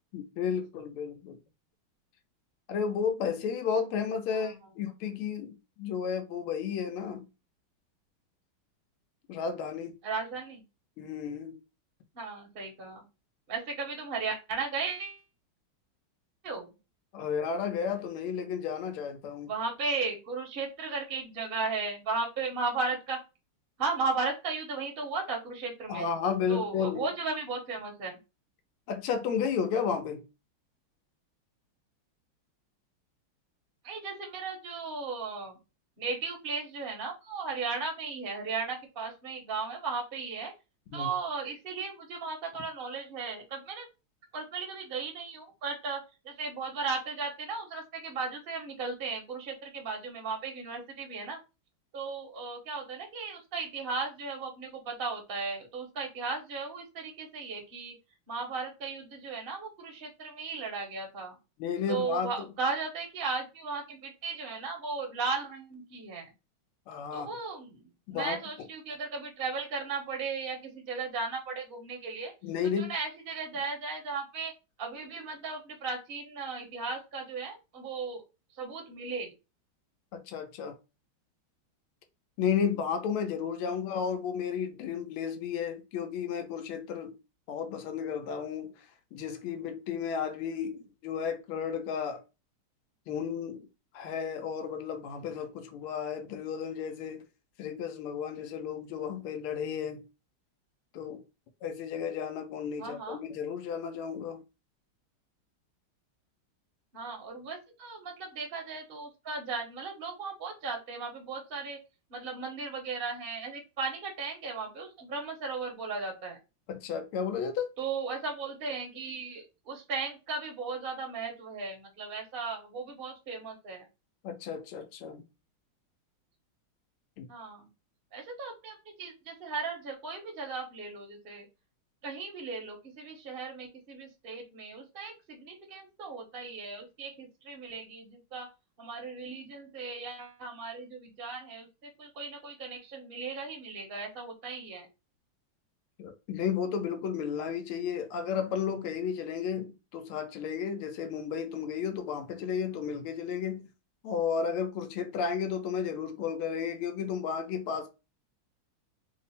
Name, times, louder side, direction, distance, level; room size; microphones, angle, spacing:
voice 1, 0.1-1.4 2.7-7.3 9.3-9.9 11.0-11.6 17.1-19.5 25.9-27.1 28.9-30.2 40.9-41.1 61.6-62.3 66.9-67.3 68.1-68.4 72.4-72.9 80.1-80.7 82.4-87.1 87.5-88.7 89.1-92.2 93.1-93.7 93.9-97.2 97.6-100.0 100.9-101.2 101.6-104.4 116.7-117.7 124.2-125.2 127.2-127.3 146.0-153.7 154.0-157.9, left 7 dB, 85° left, 1.5 m, -33 dB
voice 2, 4.3-4.6 10.0-10.6 12.1-13.1 13.5-15.2 16.4-16.7 19.4-23.2 23.8-26.1 26.5-28.2 33.8-35.6 36.0-40.5 40.9-43.9 44.3-51.4 51.9-57.9 58.3-61.4 61.9-66.3 67.1-72.3 72.8-74.5 74.8-78.2 78.6-79.3 83.6-83.8 102.8-103.2 106.9-111.8 112.1-116.4 117.8-123.9 127.3-127.7 128.1-131.5 132.0-138.5 138.8-144.9, right 4 dB, 40° right, 0.8 m, -36 dB
3.6 x 2.1 x 4.1 m
omnidirectional pair, 2.3 m